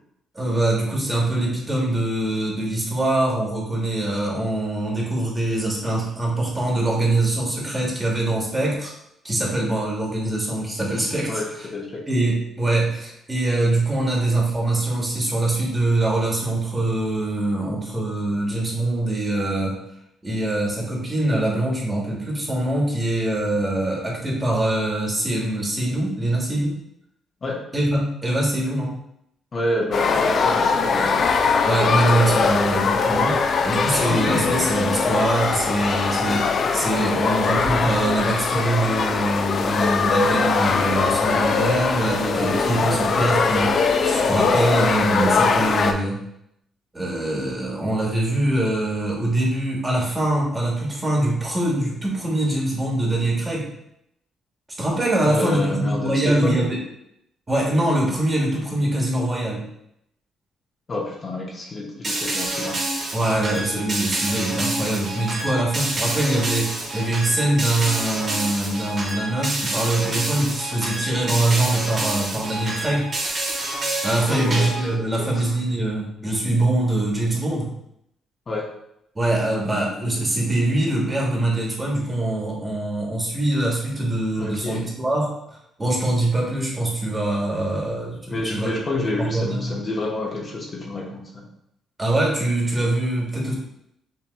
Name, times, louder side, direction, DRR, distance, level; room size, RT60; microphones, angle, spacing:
voice 1, 0.3-8.9 9.2-11.4 12.1-19.8 20.2-26.8 27.7-29.0 31.6-46.2 46.9-53.7 54.8-56.8 57.5-59.6 63.1-73.1 74.0-77.7 79.1-85.3 85.8-88.7 89.2-89.6 92.0-93.5, right 1 dB, 20° right, -3 dB, 1.4 m, -23 dB
voice 2, 11.7-12.0 27.4-27.6 29.5-31.2 55.2-56.6 60.9-62.8 74.3-74.7 74.9-75.3 78.5-78.7 84.4-84.8 88.3-91.4, left 2 dB, 35° left, -2 dB, 0.8 m, -28 dB
sound 1, 29.9-45.9, left 5 dB, 55° left, 0.4 m, -21 dB
sound 2, 62.0-74.9, right 2 dB, 40° right, 1.3 m, -28 dB
5.8 x 2.9 x 2.2 m, 0.78 s
cardioid pair, 90°, 0 cm